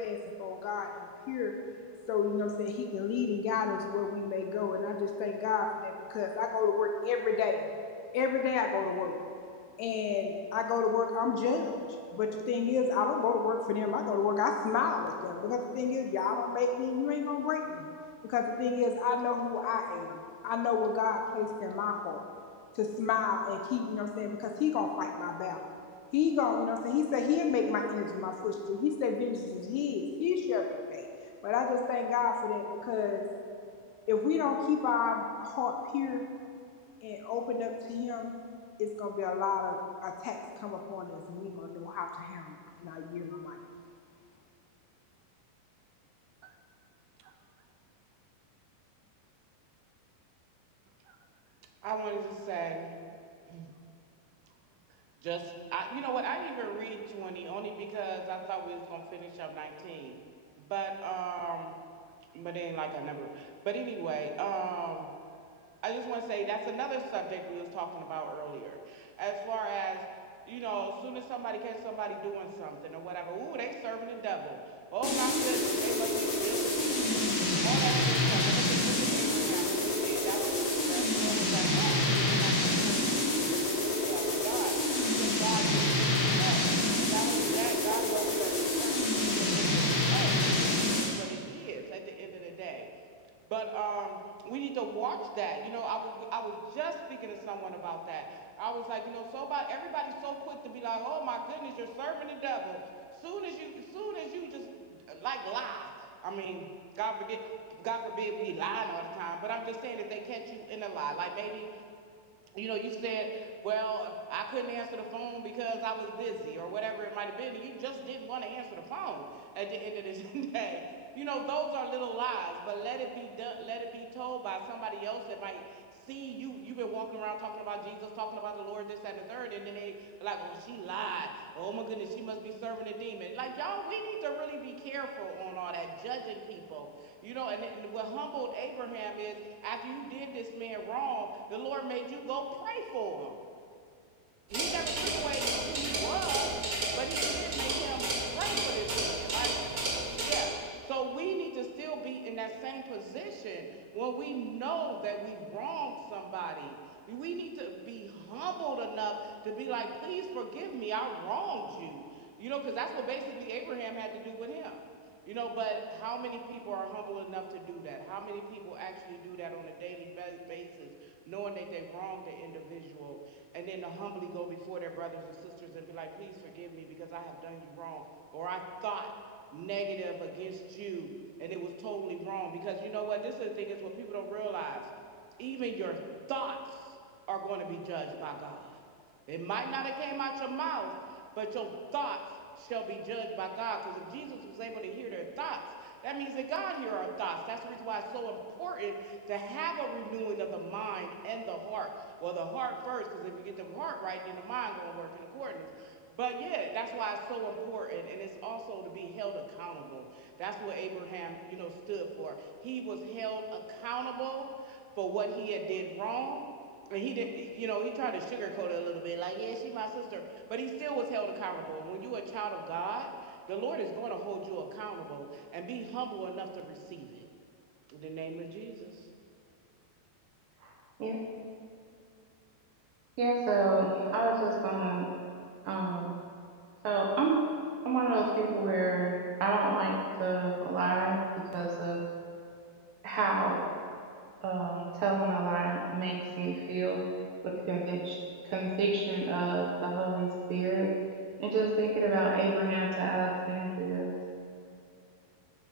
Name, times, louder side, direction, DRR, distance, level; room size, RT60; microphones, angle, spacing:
voice 1, 0.0-1.6 2.1-7.7 8.1-9.2 9.8-11.8 12.1-17.9 18.2-20.2 20.4-22.2 22.8-25.7 26.1-31.1 31.4-33.3 34.1-36.3 37.0-38.4 38.8-43.6, left 6 dB, 85° left, 5 dB, 2.4 m, -31 dB
voice 2, 51.8-52.9 53.5-53.7 55.2-60.2 60.6-61.8 62.3-65.1 65.8-70.0 70.5-74.6 74.9-86.6 87.0-92.9 93.5-94.2 94.4-102.8 103.1-104.8 105.1-106.7 107.0-107.5 107.8-111.8 112.5-120.8 121.2-143.4 144.5-148.1 148.4-149.6 150.2-153.7 153.9-156.8 157.1-164.8 165.3-178.0 178.3-179.1 179.5-181.1 181.4-184.9 185.4-186.0 186.3-187.0 187.3-188.8 189.3-192.2 192.6-201.9 202.2-216.5 216.9-220.2 220.5-227.3 227.9-229.1, right 5 dB, 85° right, 5 dB, 3.2 m, -37 dB
sound 1, 75.0-91.2, left 1 dB, 45° left, 2.2 m, -28 dB
sound 2, 144.5-150.4, right 2 dB, 40° right, 2.3 m, -33 dB
voice 3, 233.2-235.1 235.6-236.2 236.8-237.4 237.9-241.2 241.5-242.0 243.0-243.7 244.4-247.0 247.4-248.2 248.4-250.9 251.4-254.1, right 3 dB, 70° right, 0 dB, 2.3 m, -30 dB
13.0 x 6.0 x 6.2 m, 2.4 s
omnidirectional pair, 5.1 m